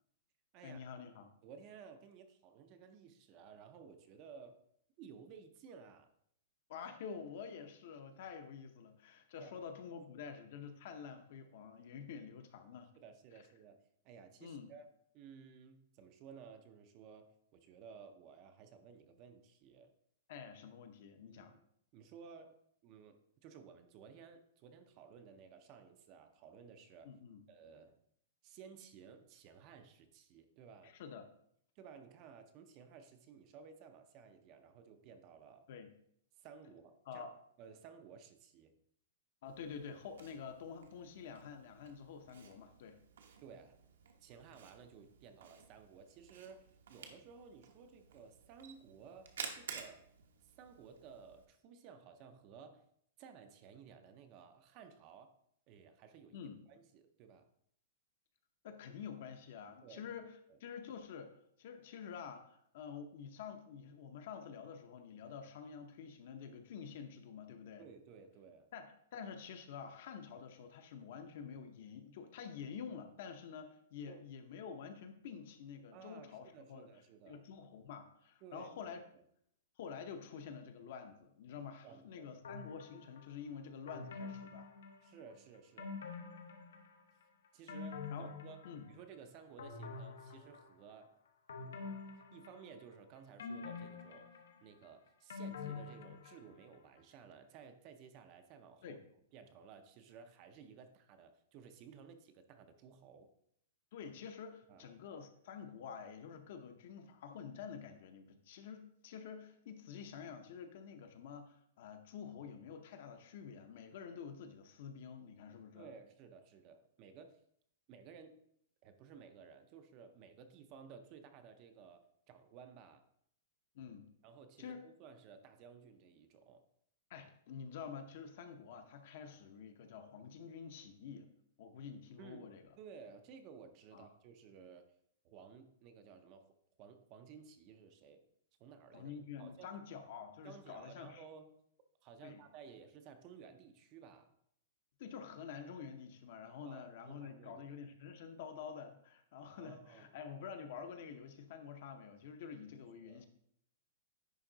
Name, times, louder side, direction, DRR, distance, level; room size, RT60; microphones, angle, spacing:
voice 1, 0.6-1.3 6.7-12.9 14.4-14.7 20.3-21.6 27.0-27.4 30.8-31.2 35.7-35.9 37.1-37.3 39.4-43.0 56.3-56.6 58.6-60.3 60.6-61.3 61.6-67.8 68.7-76.9 77.3-79.0 79.8-84.7 88.1-88.3 88.6-88.9 98.8-99.0 103.9-115.9 123.7-124.1 124.6-124.8 127.1-131.3 131.6-132.7 133.9-134.1 138.9-141.2 142.2-142.4 145.0-153.3, left 6 dB, 45° left, 7 dB, 0.7 m, -48 dB
voice 2, 1.4-4.6 5.0-6.1 9.4-9.6 10.2-10.3 12.9-13.8 14.0-19.9 21.2-21.6 21.9-23.2 23.4-27.1 27.5-28.0 28.4-31.0 31.8-35.7 36.4-37.3 37.6-38.7 43.4-43.8 44.2-50.1 50.4-52.9 53.2-55.3 55.7-56.4 56.7-57.5 59.8-60.1 67.8-68.7 74.0-74.2 75.9-77.4 78.4-78.9 81.8-82.2 85.0-86.0 87.5-91.1 91.6-92.0 92.3-94.3 94.6-99.0 99.3-103.3 104.7-104.9 115.7-117.4 117.9-118.4 118.8-123.1 124.2-126.6 132.2-132.5 132.8-134.9 135.2-136.5 136.8-138.2 138.6-139.7 140.4-141.6 142.0-144.3 146.6-147.6 149.6-150.1 152.8-153.3, right 6 dB, 25° right, 8 dB, 0.5 m, -56 dB
Camera, 39.4-51.4, right 6 dB, 80° right, 1.1 m, -53 dB
sound 1, 82.4-83.3 83.9-85.3 85.8-87.1 87.4-89.1 89.6-90.9 91.5-92.9 93.4-96.6 97.0-97.1, left 4 dB, 80° left, 1.0 m, -47 dB
10.5 x 3.6 x 3.9 m, 0.69 s
supercardioid pair, 180°, 0 cm